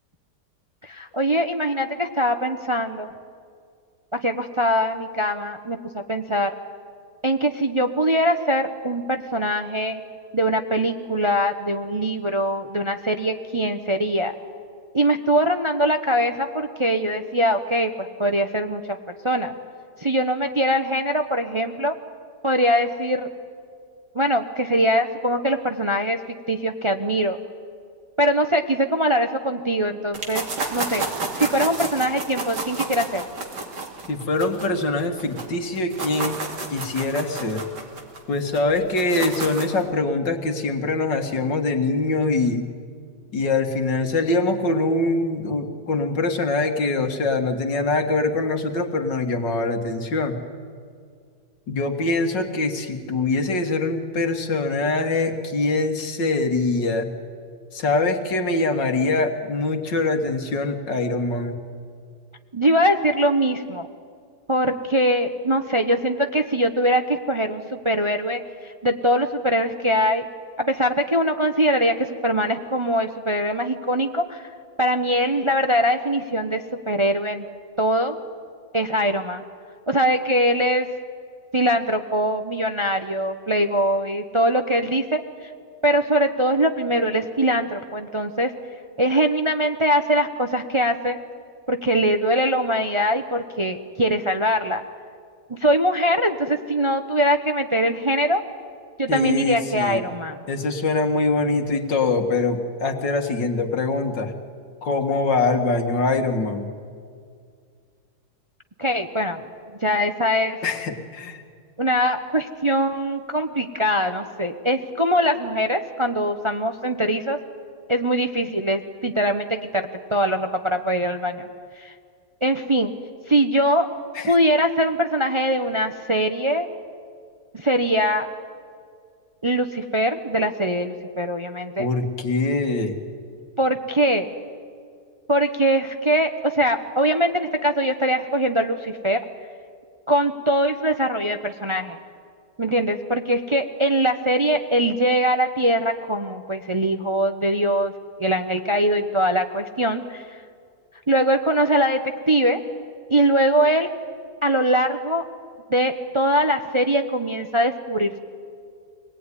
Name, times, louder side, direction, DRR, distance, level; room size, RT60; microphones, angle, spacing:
voice 1, 0.8-3.1 4.1-6.5 7.2-10.0 10.3-14.3 14.9-19.0 19.2-19.5 20.0-22.0 22.4-23.3 24.1-26.2 26.5-27.4 28.2-30.4 30.7-31.1 31.3-33.2 62.5-63.9 64.5-70.2 70.6-74.4 74.8-77.4 77.8-78.2 78.7-79.4 79.9-80.9 81.5-85.2 85.8-88.5 89.0-91.2 91.7-94.8 95.5-98.4 99.0-100.4 108.8-109.5 109.8-110.6 111.8-117.4 117.9-121.5 121.8-121.9 122.4-122.9 123.3-123.9 124.3-126.7 127.5-128.3 129.4-131.9 133.6-134.3 135.3-139.2 140.1-142.0 142.6-147.9 148.2-150.4 151.1-152.0 152.3-152.6 153.1-153.9 154.4-155.2 155.7-158.2, equal, 30° right, 6 dB, 0.6 m, -22 dB
sound 1, 30.1-35.4 35.8-39.8, right 3 dB, 70° right, 3.2 m, -31 dB
voice 2, 34.1-36.4 36.7-37.6 38.3-42.6 43.3-50.4 51.7-57.1 57.7-61.5 99.1-100.0 100.5-104.3 104.8-106.7 110.6-111.4 124.1-124.3 131.8-133.0, left 3 dB, 90° left, 4 dB, 2.5 m, -23 dB
24.5 x 19.0 x 9.8 m, 2.2 s
omnidirectional pair, 1.9 m